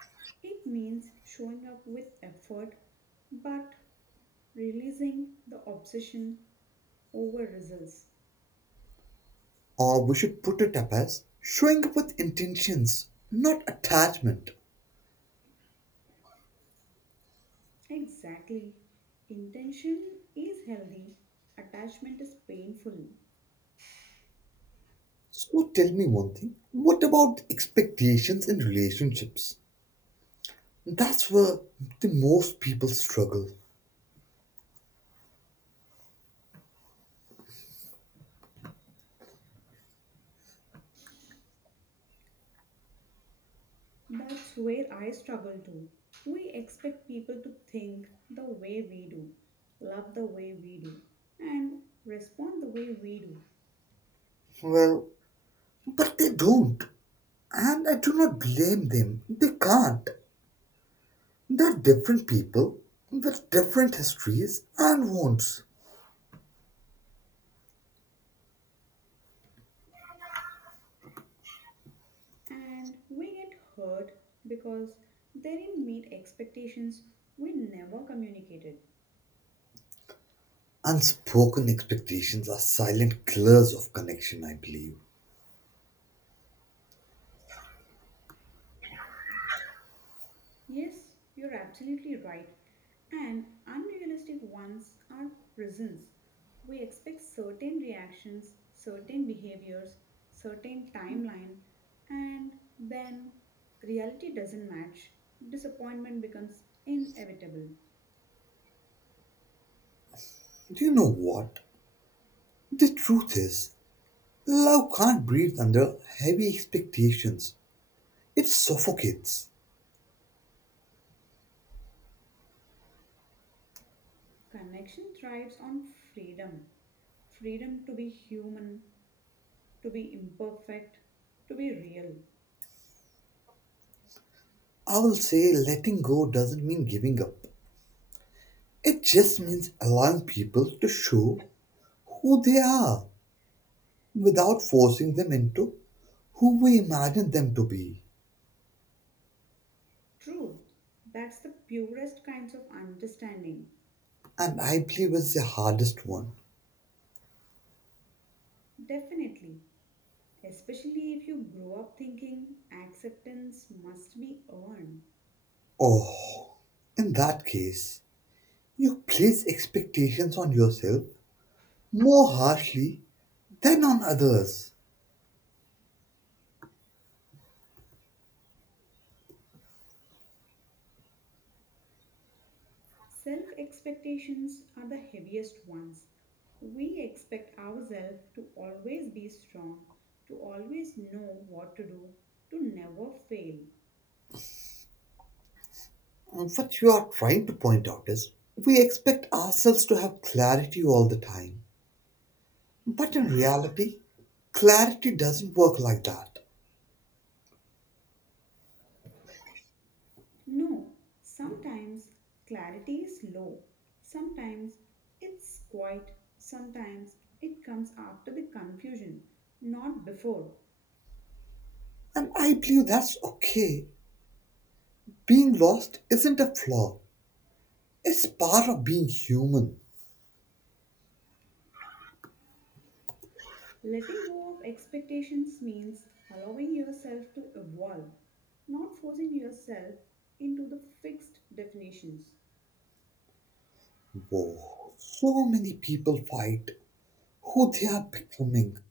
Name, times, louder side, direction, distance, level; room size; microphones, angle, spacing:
voice 1, 0.4-2.9 3.3-3.8 4.5-6.4 7.1-8.0 17.9-18.8 19.3-21.2 21.6-23.2 23.8-24.2 40.9-41.4 44.1-49.4 49.8-51.1 51.4-53.5 72.5-75.0 75.3-77.1 77.4-78.8 90.7-92.6 93.1-96.1 96.6-100.0 100.4-101.7 102.1-103.4 103.8-105.1 105.4-107.7 124.5-126.7 127.3-128.9 129.8-131.0 131.5-132.3 150.2-150.7 151.1-153.8 158.8-159.6 160.4-165.0 171.6-171.7 183.2-186.0 186.6-189.9 190.3-192.1 192.5-193.8 209.1-209.4 210.5-211.0 211.3-212.1 212.5-213.6 214.1-214.8 215.2-216.1 216.4-217.1 217.4-219.3 219.6-220.6 232.5-232.6 233.8-238.2 238.7-240.0 240.4-242.3 244.2-244.3 247.8-247.9, right 3 dB, 30° right, 0.8 m, -39 dB
voice 2, 9.8-13.0 13.3-14.4 25.3-29.5 30.4-30.5 30.9-33.5 38.6-38.7 54.6-55.0 56.0-56.8 57.5-60.0 61.5-62.7 63.1-65.6 70.2-70.5 71.5-71.6 80.8-84.9 87.5-87.7 88.8-89.8 101.1-101.2 110.2-110.3 110.7-111.5 112.8-113.7 114.5-117.5 118.4-119.4 134.9-137.3 138.8-141.4 142.1-143.0 144.1-145.7 146.4-147.9 154.4-156.3 165.8-166.5 167.0-168.0 168.8-171.0 171.9-172.9 173.6-174.7 194.3-194.7 195.8-195.9 196.3-198.3 198.6-201.5 202.9-203.9 204.5-206.2 209.3-209.4 222.2-223.8 225.3-226.9 228.0-229.7 231.8-232.1 233.4-233.7 244.3-246.6 247.4-248.7, right 2 dB, 10° right, 0.4 m, -24 dB
4.4 x 2.1 x 2.4 m
cardioid pair, 90°, 30 cm